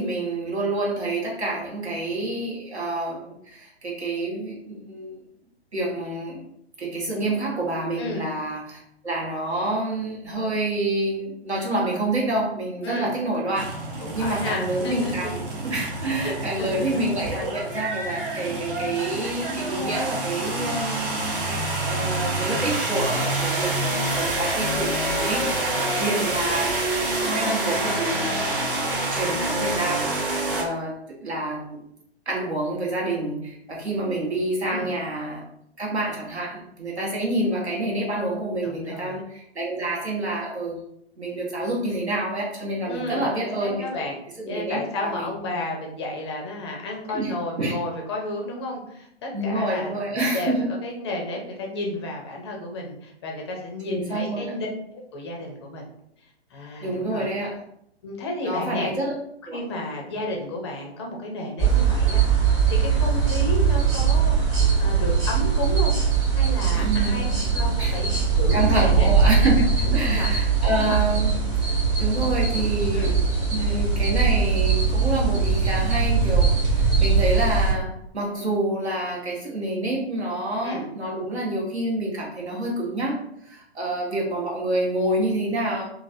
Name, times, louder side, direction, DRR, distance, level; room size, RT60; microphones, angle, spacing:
voice 1, 0.0-5.2 5.7-6.4 6.8-13.7 14.1-21.4 21.8-28.3 29.1-31.8 32.3-35.4 35.8-40.8 41.2-43.9 44.4-45.3 47.1-47.8 49.3-50.7 53.9-54.5 56.8-57.6 58.4-59.1 59.5-59.6 66.7-67.4 67.8-68.0 68.5-71.3 71.7-73.1 73.5-85.8, right 1 dB, 80° right, -3 dB, 1.2 m, -28 dB
voice 2, 8.0-8.3 12.8-13.1 14.0-15.4 16.2-16.9 26.0-26.4 34.7-34.9 38.6-39.2 42.9-43.3 43.6-44.2 44.5-50.5 50.8-55.9 56.2-57.3 58.0-58.9 59.5-64.4 64.8-66.0 66.3-70.3 70.6-71.0 72.9-73.2 80.6-80.9, left 1 dB, 25° left, 0 dB, 0.4 m, -32 dB
sound 1, 13.6-30.6, right 2 dB, 55° right, 0.8 m, -27 dB
sound 2, 61.6-77.7, right 5 dB, 20° right, 0.9 m, -21 dB
3.1 x 2.3 x 2.6 m, 0.75 s
figure-of-eight pair, 120°, 32 cm